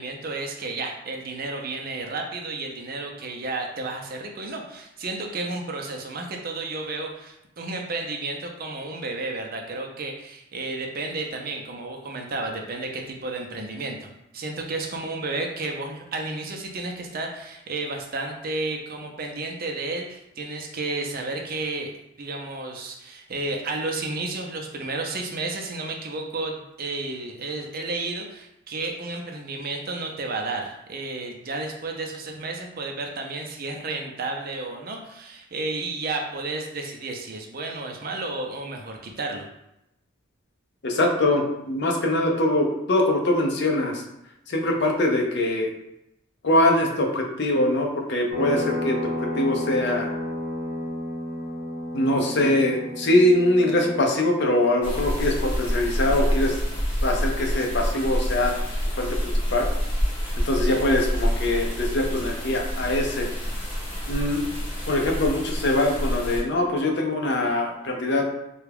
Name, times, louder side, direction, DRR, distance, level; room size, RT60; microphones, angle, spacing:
voice 1, 0.0-14.1 14.3-21.9 22.2-39.5, right 3 dB, 45° right, 2 dB, 0.5 m, -32 dB
voice 2, 40.8-44.0 44.5-45.7 46.4-50.1 51.9-56.6 57.0-58.5 59.0-59.7 60.4-63.3 64.1-64.4 64.9-68.4, left 1 dB, 55° left, 1 dB, 0.6 m, -23 dB
sound 1, 48.3-54.1, left 1 dB, 80° right, 0.9 m, -31 dB
sound 2, 54.8-66.4, equal, 25° left, 0.8 m, -27 dB
3.3 x 2.3 x 3.3 m, 0.85 s
head